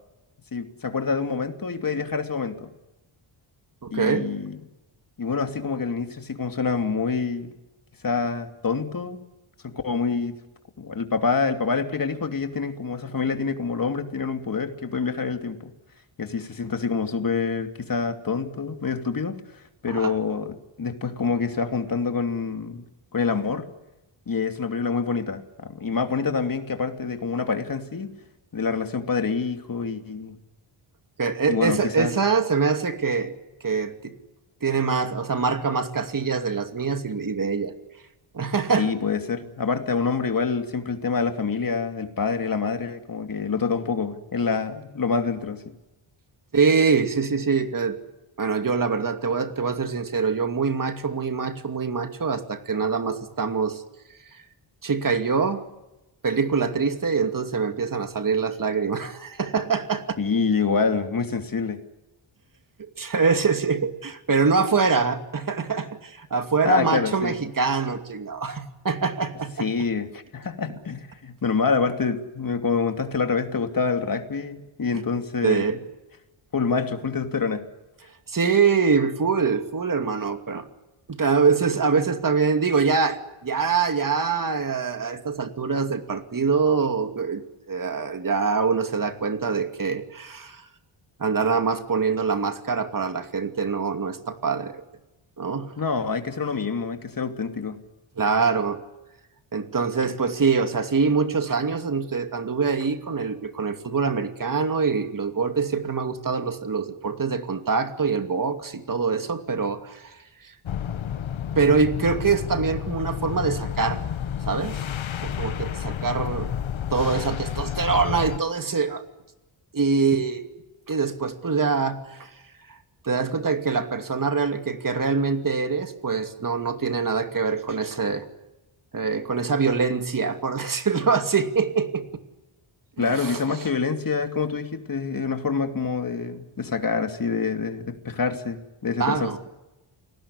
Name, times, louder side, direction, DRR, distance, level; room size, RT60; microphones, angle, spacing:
voice 1, 0.5-2.7 3.9-4.6 5.2-7.5 8.0-9.2 9.6-10.3 10.8-15.7 16.2-19.4 19.8-22.8 23.1-23.7 24.3-28.2 28.5-30.4 31.5-32.2 38.8-45.8 60.2-61.8 66.6-67.4 69.6-75.7 76.5-77.6 95.8-97.8 133.0-139.3, left 5 dB, 40° left, 6 dB, 2.8 m, -26 dB
voice 2, 3.8-4.3 19.9-20.1 31.2-33.3 33.6-34.1 34.6-37.7 38.3-38.9 46.5-48.0 48.4-53.8 54.8-55.6 56.2-60.0 63.0-69.7 75.4-75.8 78.3-80.6 81.1-87.4 87.7-90.6 91.2-94.8 95.4-95.7 98.2-98.8 99.5-110.2 111.6-114.0 114.5-114.8 115.2-116.5 116.9-119.0 119.7-120.5 120.9-122.3 122.7-122.8 123.0-128.3 128.9-132.0 133.0-133.4 139.0-139.4, right 5 dB, 40° right, 7 dB, 2.7 m, -24 dB
sound 1, 110.6-118.4, left 9 dB, 65° left, 1.3 m, -30 dB
29.0 x 19.5 x 9.9 m, 1.0 s
wide cardioid pair, 120°, 50 cm